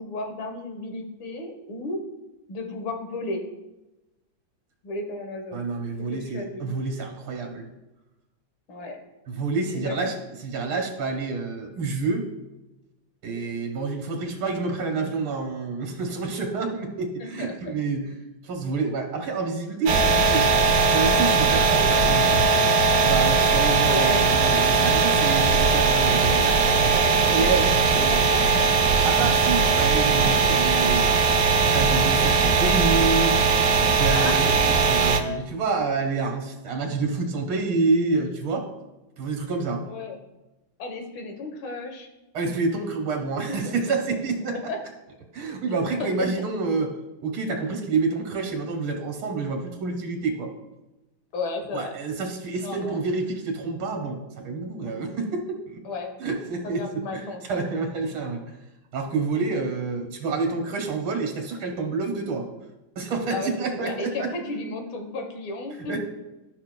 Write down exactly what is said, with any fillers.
pouvoir d'invisibilité ou de pouvoir voler? Voler comme un oiseau. Ah non, mais Lequel voler, tu c'est choisis? voler, c'est incroyable. Ouais. Voler, c'est dire Déjà là, que je- c'est dire là, je peux aller euh, où je veux. Et bon, il faudrait que je, pas que je me prenne un avion dans, sur le chemin, mais, mais je pense voler. Ouais. Après, invisibilité, c'est compliqué. Parce que, tu sais, je peux faire ça avec. euh, bah, par exemple, euh, invisibilité, c'est je peux faire euh, réel. Et à part si, par exemple, je vais sur des. Faire des descentes sur Vélo, je peux aller sur. euh, tu vois, aller à un, un match de foot sans payer, euh, tu vois. Je peux faire des trucs comme ça. Ouais. Aller espionner ton crush. Ah, espionner ton cru. Ouais, bon, c'est ça, c'est bizarre. Oui, mais après, quand imaginons, euh, ok, t'as compris ce qu'il aimait ton crush et maintenant vous êtes ensemble, je vois plus trop l'utilité, quoi. Ouais, c'est Ouais, vrai. euh, ça, si tu Non, espionnes pour non. vérifier qu'il te trompe pas, bon, ça fait beaucoup, quand même. Ouais. Ça devient C'est- un peu c'est- malsain Ça aussi. fait mal, ça, ouais. Alors que voler, euh, tu peux ramener ton crush en vol et je t'assure qu'elle tombe love de toi. En fait, Ah ouais, c'est clair. Et puis après, tu lui montres ton papillon.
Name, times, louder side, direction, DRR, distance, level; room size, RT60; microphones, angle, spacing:
voice 1, 0.0-2.0 2.5-3.4 4.8-5.6 6.0-6.6 8.7-9.0 9.7-10.2 17.4-17.5 23.9-24.2 25.5-25.8 26.2-27.4 28.0-28.8 34.1-34.4 34.7-34.8 39.8-40.2 40.8-42.1 43.6-43.7 44.7-44.8 46.0-46.1 51.3-51.9 52.5-53.0 55.9-56.1 56.6-57.6 63.3-63.5 63.8-65.9, left 2 dB, 85° left, 3 dB, 2.0 m, -33 dB
voice 2, 5.5-7.7 9.3-12.3 13.2-18.1 18.4-20.5 20.9-22.6 23.0-26.6 27.3-28.3 29.0-31.1 31.7-33.4 33.8-38.7 39.2-39.8 42.3-44.6 45.3-47.0 47.2-50.5 51.7-55.8 56.2-58.4 58.9-62.5 63.0-64.3 65.9-66.0, right 4 dB, 85° right, 2 dB, 2.2 m, -28 dB
sound 1, 19.9-35.2, right 4 dB, 65° right, 1.3 m, -20 dB
13.0 x 5.8 x 2.2 m, 1.0 s
omnidirectional pair, 2.1 m